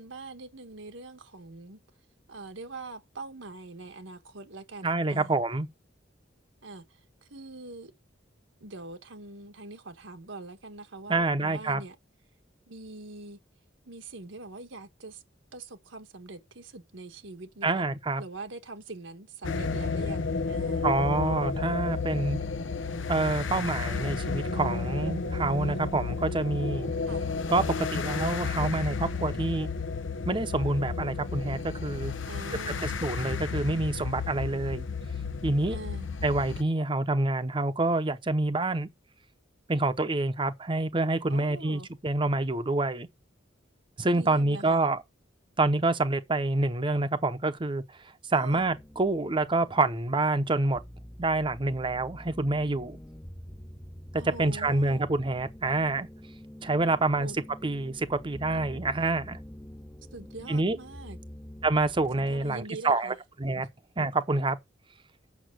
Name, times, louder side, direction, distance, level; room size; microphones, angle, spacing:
voice 1, 0.0-1.8 2.3-5.4 6.6-7.9 8.6-11.9 12.7-13.4 13.8-15.2 15.5-17.9 18.2-20.9 27.0-27.3 32.3-32.9 35.7-36.1 41.3-41.9 44.1-44.8 48.4-48.7 54.2-55.0 57.2-57.4 60.1-61.2 62.2-63.2, right 2 dB, 90° right, 1.4 m, -43 dB
voice 2, 4.8-5.7 11.1-11.8 17.6-18.2 20.8-22.4 23.1-26.9 27.5-29.7 30.3-32.1 32.8-34.9 35.4-35.8 36.2-38.9 39.7-43.1 44.0-45.0 45.6-47.8 48.3-50.8 51.2-53.0 54.1-56.1 56.6-57.3 57.6-59.4 60.5-60.8 61.6-63.1 63.4-63.7 64.0-64.6, right 2 dB, 25° right, 0.7 m, -27 dB
sound 1, 19.4-36.6, left 4 dB, 85° left, 0.8 m, -32 dB
sound 2, 48.5-62.5, equal, 10° left, 0.6 m, -46 dB
8.2 x 5.6 x 7.7 m
head